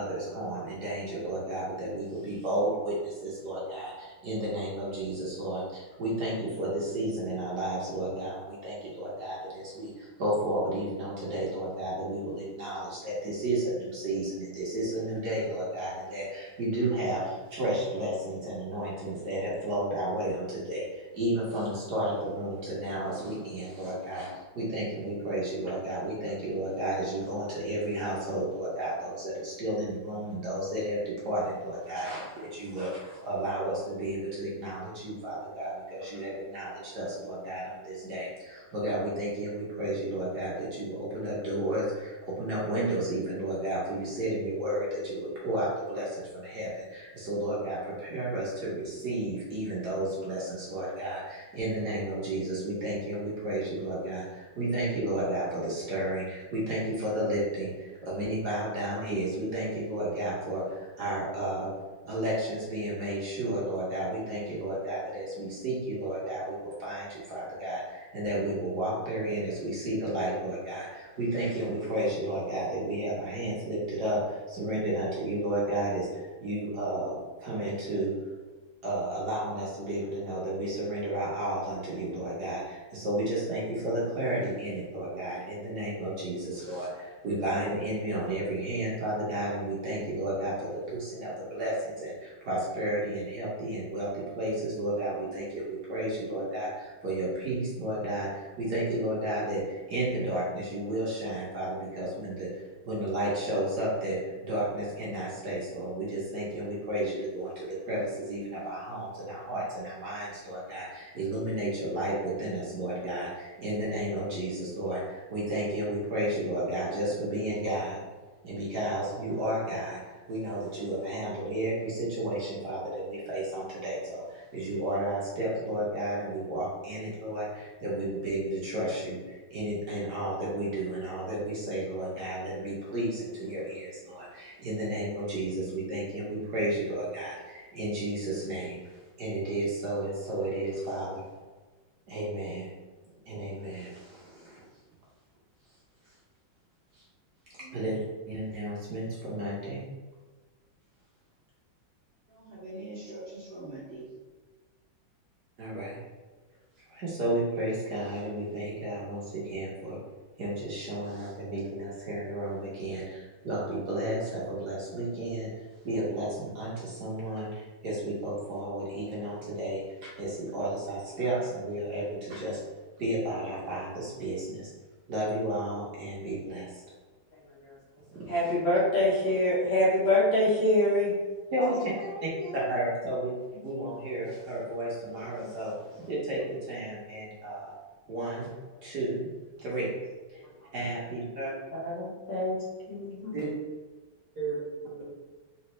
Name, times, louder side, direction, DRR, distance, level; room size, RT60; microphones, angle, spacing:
voice 1, 0.0-2.9 3.2-3.9 4.2-5.6 6.0-9.4 9.8-9.9 10.2-17.2 17.6-20.8 21.2-24.3 24.6-31.0 31.3-32.2 32.6-32.9 33.3-36.7 36.9-38.3 38.7-40.5 40.8-40.9 41.1-41.8 42.4-45.2 45.4-46.1 46.5-46.7 47.3-47.8 48.1-51.2 51.5-54.2 54.6-56.2 56.5-57.7 58.1-60.6 61.0-61.7 62.1-66.6 66.8-67.8 68.1-70.9 71.2-74.2 74.6-76.0 76.4-77.1 77.4-78.1 78.8-82.6 82.9-86.4 86.6-86.9 87.2-90.5 90.9-91.7 92.5-94.1 94.4-96.7 97.0-98.3 98.6-99.6 99.9-101.7 102.0-102.5 102.9-104.1 104.5-107.5 107.9-110.9 111.1-112.1 112.4-113.3 113.6-115.0 115.3-117.9 118.4-120.0 120.3-124.2 124.5-127.5 127.8-129.1 129.5-134.2 134.6-137.3 137.8-138.7 139.2-141.1 142.1-142.7 143.3-143.9 147.7-148.0 148.3-149.8 155.6-155.9 157.0-159.2 159.5-159.9 160.4-163.0 163.4-165.5 165.8-166.7 167.0-167.5 167.8-169.8 170.2-172.5 173.0-174.6 175.1-176.6 181.5-181.8 182.5-183.3 183.6-185.7 186.1-186.4 186.7-187.6 188.1-188.5 188.8-189.2 189.6-189.8 190.7-191.5 193.3-193.5 194.4-194.6, right 1 dB, 55° right, -6 dB, 1.5 m, -32 dB
voice 2, 152.3-154.1 178.9-179.2 181.6-182.7, right 1 dB, 30° right, -10 dB, 1.5 m, -40 dB
voice 3, 178.3-181.1 191.7-192.0 192.3-192.5 192.9-193.3, left 1 dB, 70° left, -7 dB, 2.1 m, -25 dB
4.1 x 3.6 x 3.1 m, 1.3 s
omnidirectional pair, 2.3 m